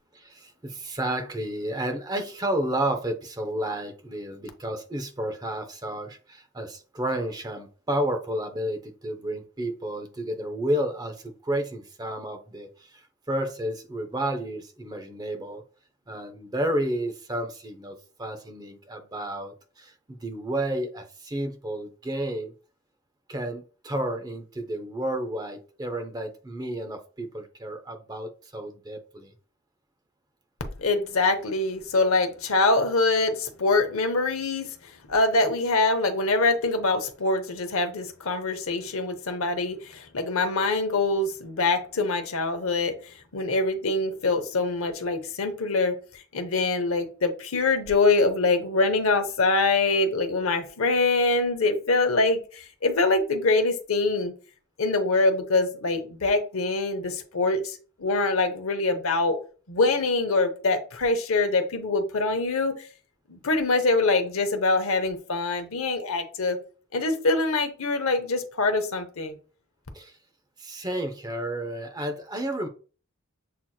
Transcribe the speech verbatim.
Exactly, and I love episodes like this because esports have such a strange and powerful ability to bring people together while also creating some of the fiercest rivalries imaginable. And there is something not fascinating about the way a simple game can turn into the worldwide event that millions of people care about so deeply. Exactly. So like childhood sport memories uh, that we have. Like whenever I think about sports or just have this conversation with somebody, like my mind goes back to my childhood when everything felt so much like simpler. And then like the pure joy of like running outside, like with my friends. It felt like it felt like the greatest thing in the world because like back then the sports weren't like really about winning or that pressure that people would put on you. Pretty much they were like just about having fun, being active, and just feeling like you're like just part of something. Same here, and I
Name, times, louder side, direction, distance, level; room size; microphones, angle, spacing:
voice 1, 0.1-13.0 13.3-15.6 16.1-22.5 23.3-29.3 69.9-70.1 70.6-72.7, right 1 dB, 15° right, 0.6 m, -31 dB
voice 2, 30.8-54.3 54.8-59.4 59.7-62.7 63.3-66.6 66.9-69.3, left 3 dB, 65° left, 0.8 m, -24 dB
7.4 x 2.9 x 2.3 m
head